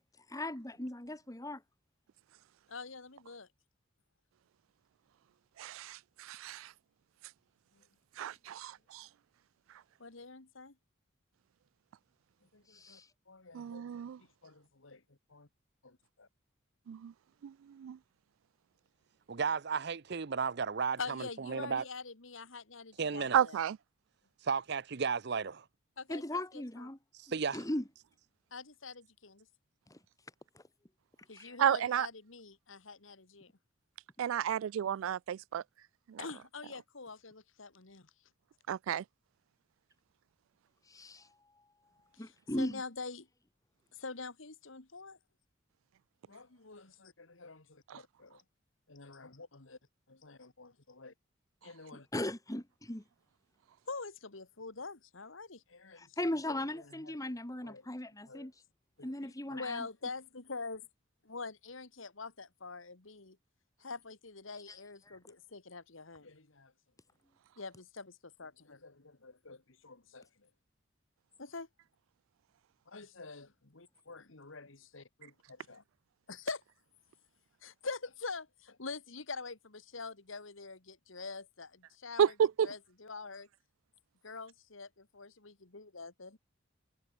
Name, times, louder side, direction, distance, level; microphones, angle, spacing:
voice 1, 0.2-1.6 12.6-13.1 26.1-27.0 27.5-27.8 29.9-30.0 30.5-30.6 31.3-31.6 40.8-41.6 42.2-42.8 51.9-53.0 55.9-58.6 59.0-59.9 64.7-64.8 65.1-65.2, left 1 dB, 15° left, 1.7 m, -38 dB
voice 2, 2.7-3.5 7.7-7.9 10.0-10.8 12.5-13.0 13.3-15.0 15.3-15.5 15.8-16.3 21.0-23.6 26.0-26.9 28.5-29.5 31.3-33.5 36.2-38.1 42.1-43.3 43.9-45.2 46.3-48.4 48.9-49.8 50.1-51.1 51.6-52.1 53.9-56.8 57.6-57.8 58.3-58.5 59.0-60.9 61.2-63.4 63.8-66.7 67.6-70.5 71.4-71.7 72.9-75.8 76.3-76.6 77.6-82.3 82.6-83.5 84.2-86.4, left 4 dB, 75° left, 2.0 m, -46 dB
voice 3, 5.6-6.7 8.2-9.1 13.5-14.2 16.9-17.1 17.4-18.0 23.3-23.8 31.6-32.1 34.2-35.6 36.1-36.2 38.7-39.0 47.9-48.0 82.2-82.7, right 9 dB, 80° right, 0.3 m, -31 dB
voice 4, 19.3-21.8 23.0-23.4 24.4-25.6 27.2-27.6, right 5 dB, 55° right, 0.7 m, -34 dB
head